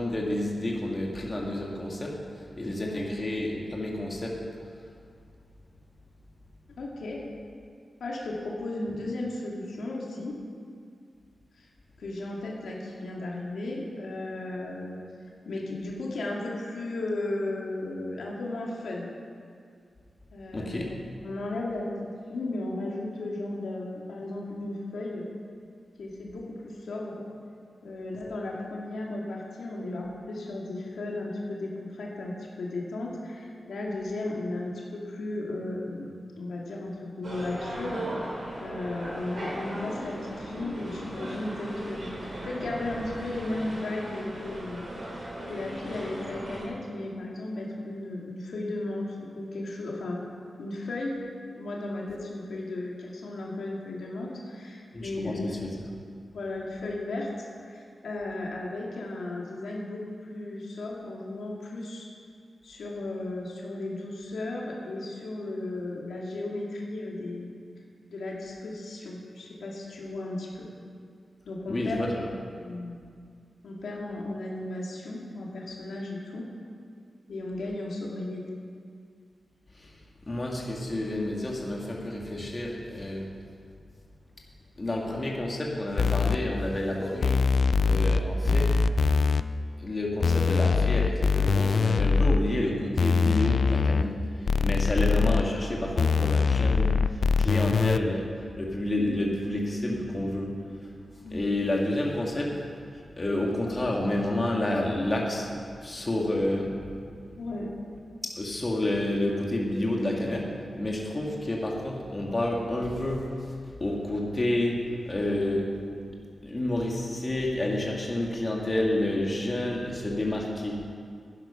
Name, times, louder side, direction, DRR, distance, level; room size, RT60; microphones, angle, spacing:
voice 1, 0.0-4.4 20.5-20.9 54.9-55.7 71.7-72.3 79.7-80.0 80.3-83.3 84.8-87.4 87.8-88.8 89.8-98.3 98.6-100.5 100.8-100.9 101.3-102.7 102.9-105.5 105.8-106.9 107.3-107.4 108.2-115.7 116.4-120.8, left 1 dB, 35° left, -1 dB, 2.0 m, -29 dB
voice 2, 6.8-7.2 8.0-10.4 11.6-11.7 12.0-15.0 15.5-19.1 20.3-21.0 21.2-25.2 26.0-27.2 27.8-36.1 36.4-42.1 42.4-44.9 45.5-50.2 50.6-51.2 51.6-55.5 56.3-62.1 62.6-67.5 68.1-70.7 71.4-72.3 72.5-73.0 73.6-76.4 77.3-78.4 101.2-101.4 107.4-107.7, left 2 dB, 85° left, -2 dB, 2.2 m, -35 dB
sound 1, 37.2-46.6, right 1 dB, 50° right, 3.7 m, -37 dB
sound 2, 86.0-86.4 87.2-88.2 88.5-89.4 90.2-92.4 93.0-94.0 94.5-95.4 96.0-98.0, left 4 dB, 65° left, 0.4 m, -23 dB
11.5 x 10.5 x 5.6 m, 2.2 s
cardioid pair, 70°, 0 cm